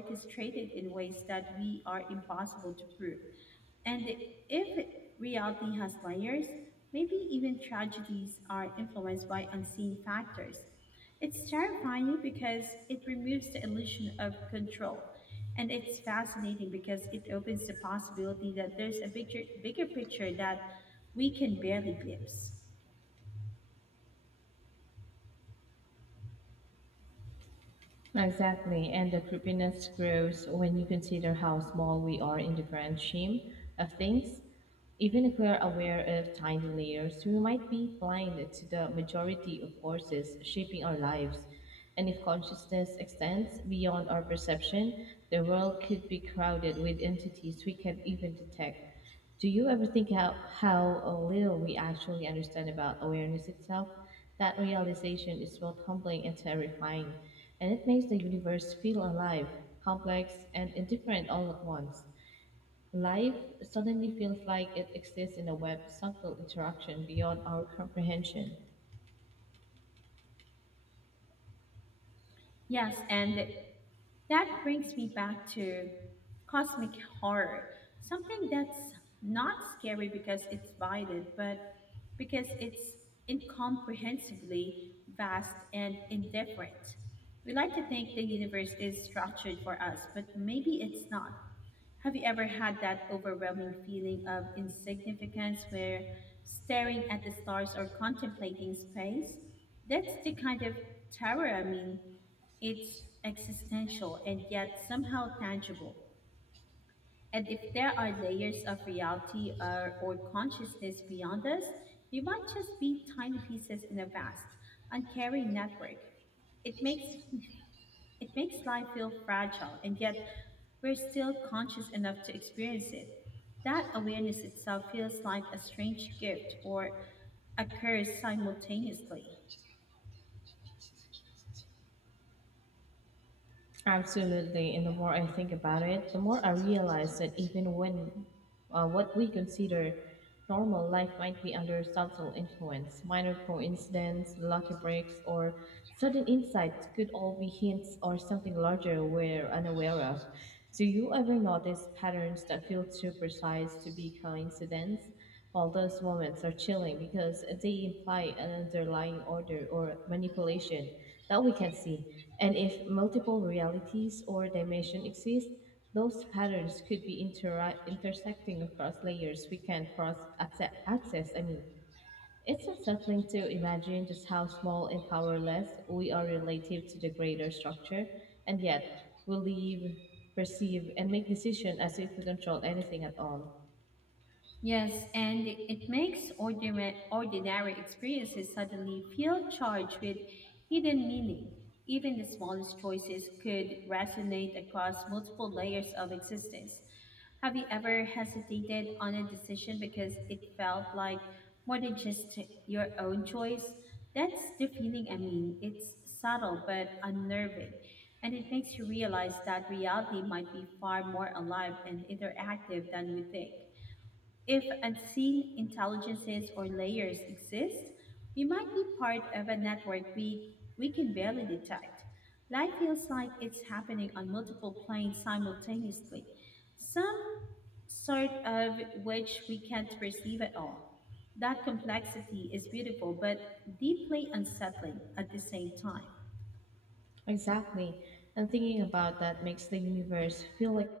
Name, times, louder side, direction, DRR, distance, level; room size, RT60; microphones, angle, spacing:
voice 1, 0.0-2.7 3.0-3.2 3.8-4.2 4.5-4.8 5.2-6.5 6.9-10.6 11.2-15.0 15.3-17.0 17.2-20.6 21.1-22.5 23.3-23.5 72.7-73.5 74.3-75.9 76.5-77.6 78.1-78.9 79.2-79.5 79.8-80.4 80.8-81.6 82.3-82.7 83.3-84.7 85.2-86.9 87.5-91.3 92.0-96.0 96.5-99.2 99.9-100.7 101.1-102.0 102.6-103.0 103.2-105.9 107.3-111.7 112.1-114.3 114.6-115.9 116.6-117.4 118.4-120.4 120.8-123.0 123.6-124.4 124.7-126.4 126.6-126.9 127.6-129.3 184.6-191.5 191.9-200.1 200.6-201.2 201.7-203.7 204.1-204.3 204.6-205.7 206.2-213.5 213.8-213.9 214.5-217.2 217.5-217.7 218.4-220.4 220.8-221.8 222.5-226.6 226.9-227.3 227.9-230.8 231.4-233.4 233.7-236.1, left 1 dB, 5° left, 4 dB, 3.8 m, -37 dB
voice 2, 28.1-34.2 35.0-41.4 41.7-48.7 49.0-53.4 53.7-59.5 59.8-60.2 60.5-61.9 62.2-62.4 62.9-64.8 65.2-68.5 102.9-103.0 129.5-129.6 130.8-130.9 131.5-131.6 133.7-138.3 138.7-140.1 140.5-165.4 165.9-171.6 171.9-178.1 178.5-178.8 179.1-180.0 180.4-183.5 184.4-184.5 237.3-240.9, right 2 dB, 30° right, 8 dB, 2.8 m, -34 dB
28.0 x 27.0 x 6.1 m, 0.72 s
head